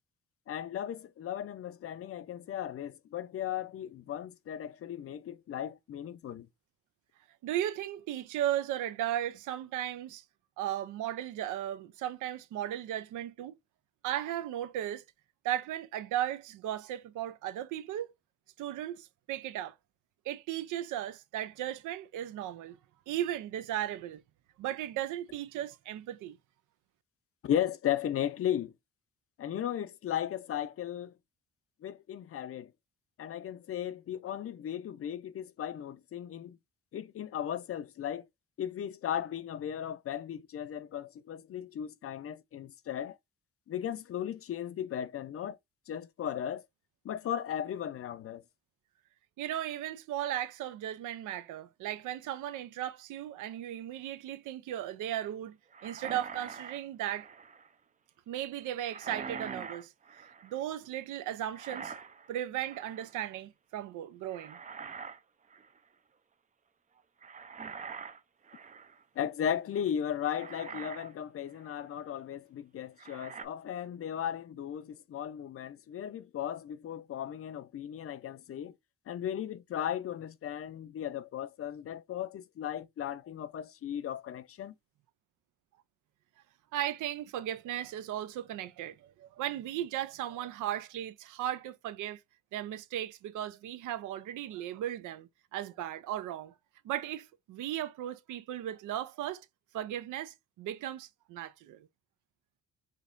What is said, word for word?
And love is love and understanding, I can say, are risk, but they are the ones that actually make it life meaningful. Do you think teachers or adults sometimes uh, model ju- um sometimes model judgment too? I have noticed that when adults gossip about other people, students pick it up. It teaches us that judgment is normal, even desirable, but it doesn't teach us empathy. Yes, definitely. And you know, it's like a cycle with inherit. And I can say the only way to break it is by noticing in it in ourselves. Like if we start being aware of when we judge and consequently choose kindness instead, we can slowly change the pattern, not just for us, but for everyone around us. You know, even small acts of judgment matter. Like when someone interrupts you and you immediately think you they are rude instead of considering that maybe they were excited or nervous. Those little assumptions prevent understanding from go- growing. Exactly, you are right. Like love and compassion are not always big gestures. Often they are in those small moments where we pause before forming an opinion, I can say, and really we try to understand the other person. That pause is like planting of a seed of connection. I think forgiveness is also connected. When we judge someone harshly, it's hard to forgive their mistakes because we have already labeled them as bad or wrong. But if we approach people with love first, forgiveness becomes natural.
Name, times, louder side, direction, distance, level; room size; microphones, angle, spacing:
voice 1, 0.5-6.5 27.4-28.7 29.4-31.1 31.8-32.7 33.2-36.6 36.9-38.3 38.6-43.2 43.7-45.6 45.9-46.6 47.0-48.4 69.2-78.7 79.1-84.7, left 10 dB, 50° left, 0.5 m, -36 dB
voice 2, 7.4-10.2 10.6-13.6 14.0-15.0 15.4-18.1 18.6-19.7 20.3-22.8 23.1-24.2 24.6-26.4 49.4-57.3 58.3-59.9 60.2-61.9 62.3-64.6 86.7-92.2 92.5-96.5 96.8-99.5 99.7-101.9, right 12 dB, 80° right, 0.5 m, -36 dB
sound 1, 55.7-57.7 58.8-60.6 61.5-62.3 62.7-63.2 64.3-65.2 65.5-65.8 67.2-69.0 69.7-69.8 70.3-71.1 71.6-71.7 73.0-73.5, right 6 dB, 25° right, 0.4 m, -44 dB
5.1 x 2.8 x 2.5 m
cardioid pair, 90°, 30 cm